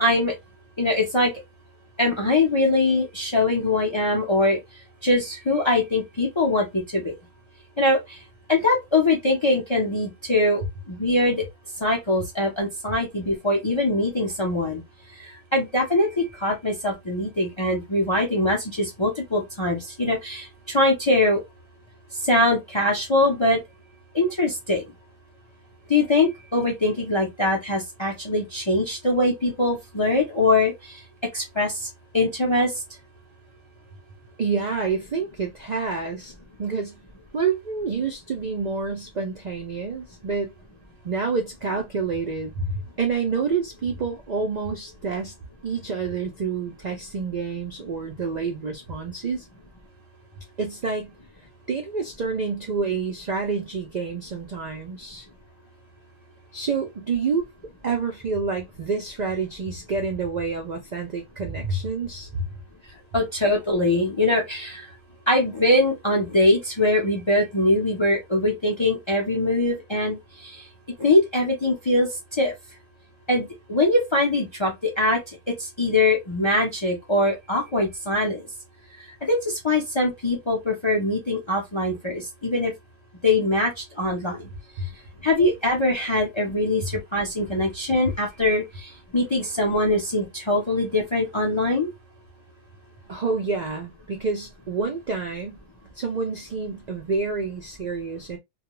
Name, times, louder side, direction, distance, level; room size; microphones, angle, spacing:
voice 1, 0.0-0.3 0.8-1.3 2.0-4.6 5.0-7.1 7.8-8.2 8.5-10.6 10.9-11.4 11.8-14.8 15.2-21.4 22.2-23.6 24.1-24.8 25.9-31.0 31.3-31.9 32.1-32.7 63.1-64.9 65.3-70.6 71.0-72.1 72.4-72.5 73.3-75.2 75.6-78.4 79.2-82.7 83.2-84.4 85.2-86.8 87.1-91.9, left 2 dB, 35° left, 0.4 m, -22 dB
voice 2, 34.4-36.3 36.6-37.0 37.3-40.5 41.0-42.7 43.0-45.3 45.6-49.5 50.6-51.1 51.7-55.3 56.5-57.5 57.8-62.4 84.8-84.9 93.1-95.6 95.9-98.4, right 4 dB, 70° right, 0.4 m, -28 dB
2.3 x 2.2 x 2.9 m
omnidirectional pair, 1.4 m